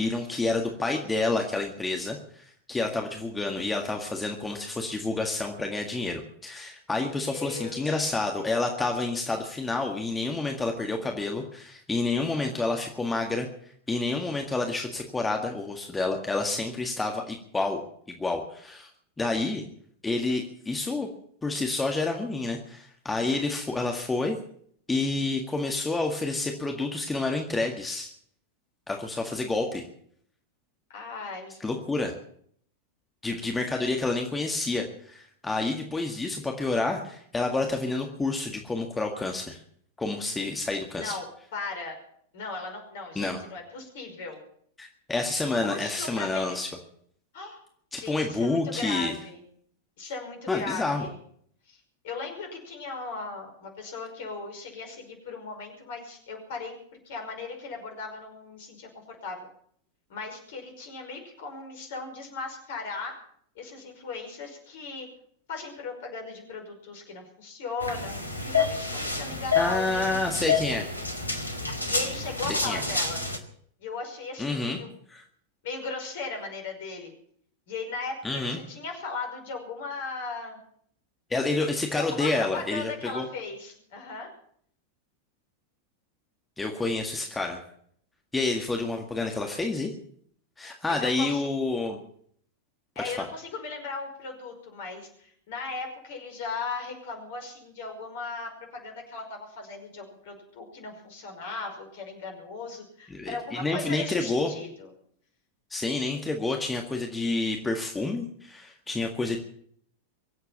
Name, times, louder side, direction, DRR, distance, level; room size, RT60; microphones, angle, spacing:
voice 1, 0.0-13.5 13.9-17.8 18.1-18.9 19.2-19.6 20.0-21.1 21.4-24.4 24.9-28.1 28.9-29.9 31.6-32.1 33.2-39.6 40.0-41.2 43.1-43.4 44.8-46.7 47.9-49.2 50.5-51.1 69.5-70.9 72.6-72.8 74.4-74.8 75.1-75.2 78.2-78.6 81.3-83.2 86.6-87.6 88.3-89.9 90.6-92.0 93.0-93.3 103.1-104.5 105.7-109.4, left 3 dB, 10° left, 2 dB, 1.8 m, -29 dB
voice 2, 6.9-8.0 23.2-23.4 30.9-31.6 40.9-42.0 42.3-44.4 45.6-46.6 47.3-47.6 47.9-49.4 50.0-51.2 51.7-51.8 52.0-56.7 57.1-59.5 60.1-63.2 63.6-65.1 65.5-70.4 70.7-70.9 71.8-73.2 73.8-74.9 75.6-77.1 77.7-80.6 81.9-84.3 90.9-91.5 93.0-104.9, left 4 dB, 55° left, 4 dB, 5.5 m, -37 dB
sound 1, 67.8-73.4, left 4 dB, 85° left, 1.7 m, -29 dB
24.0 x 8.0 x 7.3 m, 0.64 s
figure-of-eight pair, 90°, 0 cm